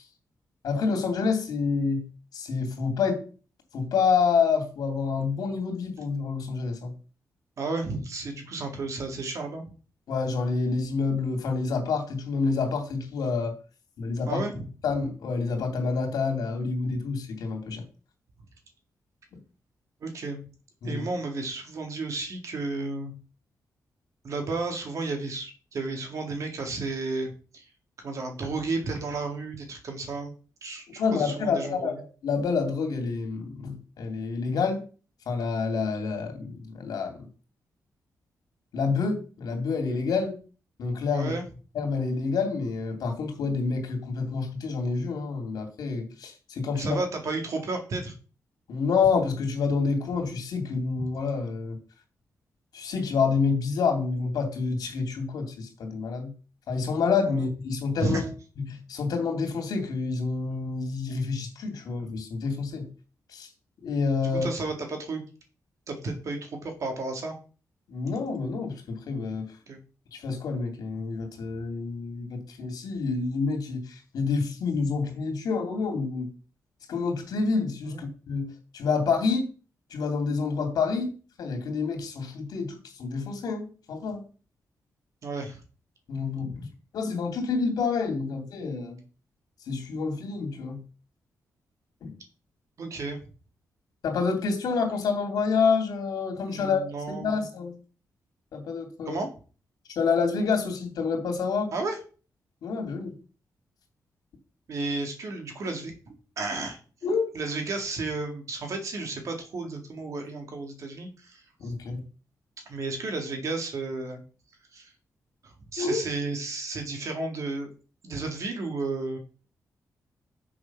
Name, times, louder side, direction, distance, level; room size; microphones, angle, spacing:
voice 1, 0.6-2.1 2.3-3.3 3.7-6.9 10.1-13.5 14.0-14.4 14.8-17.8 20.8-21.1 31.0-31.9 32.2-34.8 35.3-37.2 38.7-40.4 40.8-41.3 41.7-47.0 48.7-51.8 52.7-56.3 56.7-58.2 58.6-62.9 63.3-63.5 63.8-64.5 67.9-69.5 70.1-76.3 76.9-79.5 79.9-81.1 81.4-84.2 86.1-86.7 86.9-89.0 89.7-90.8 92.0-92.1 94.0-97.7 98.5-99.2 100.0-101.7 102.6-103.2 107.0-107.3 111.6-112.0 115.8-116.0, left 5 dB, 85° left, 2.7 m, -28 dB
voice 2, 7.6-9.6 14.3-14.6 20.0-20.4 20.8-23.1 24.2-27.7 28.0-30.3 30.6-31.9 41.1-41.4 46.7-48.1 57.3-57.4 58.0-58.3 64.3-65.2 65.9-67.3 69.7-69.8 77.8-78.0 85.2-85.6 92.8-93.2 96.5-97.5 99.1-99.3 101.7-102.0 104.7-106.8 107.3-111.4 112.7-114.2 114.7-114.9 115.4-117.7 118.0-119.2, right 3 dB, 55° right, 2.2 m, -32 dB
6.9 x 5.0 x 5.9 m
wide cardioid pair, 155°, 6 cm